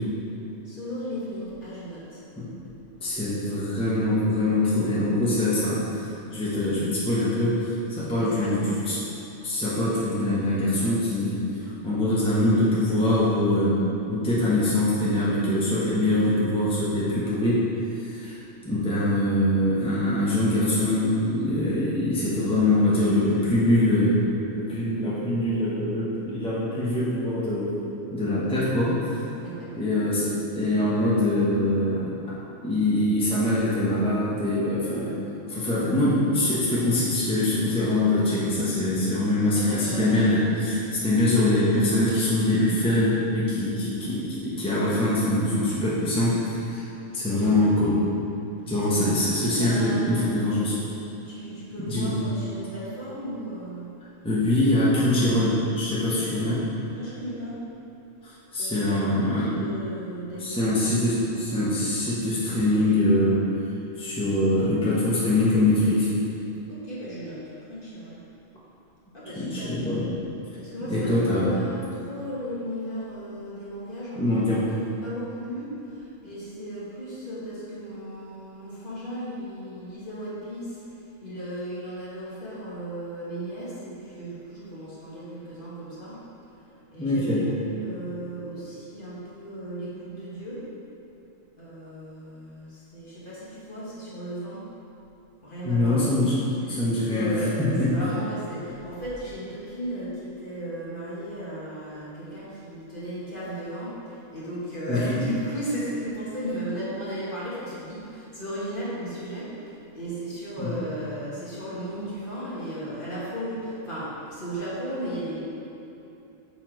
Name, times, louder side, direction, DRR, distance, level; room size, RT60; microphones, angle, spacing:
voice 1, 0.6-2.2 3.5-3.6 8.1-8.8 29.4-29.7 39.5-40.2 47.2-47.7 48.9-50.1 51.2-53.9 54.6-55.0 56.9-57.6 58.6-61.4 66.7-67.4 67.7-68.2 69.1-69.7 70.5-74.6 75.0-80.8 81.2-86.2 86.9-90.7 91.6-94.6 95.4-96.2 96.7-96.8 97.1-109.5 109.9-115.4, right 1 dB, 45° left, -9 dB, 1.6 m, -35 dB
voice 2, 3.0-9.0 9.4-11.4 11.8-13.8 14.1-17.6 18.0-18.4 18.6-24.2 24.5-27.7 28.1-29.2 29.7-30.3 30.6-32.1 32.6-35.2 35.5-46.8 47.1-48.0 48.6-50.7 51.9-52.2 54.2-56.6 58.2-59.5 60.4-63.4 64.0-66.1 69.4-70.0 70.9-71.5 74.2-74.7 87.0-87.4 95.6-97.9 104.9-105.2 110.6-110.7, left 1 dB, 5° left, -9 dB, 1.1 m, -23 dB
7.0 x 4.2 x 4.5 m, 2.9 s
omnidirectional pair, 1.3 m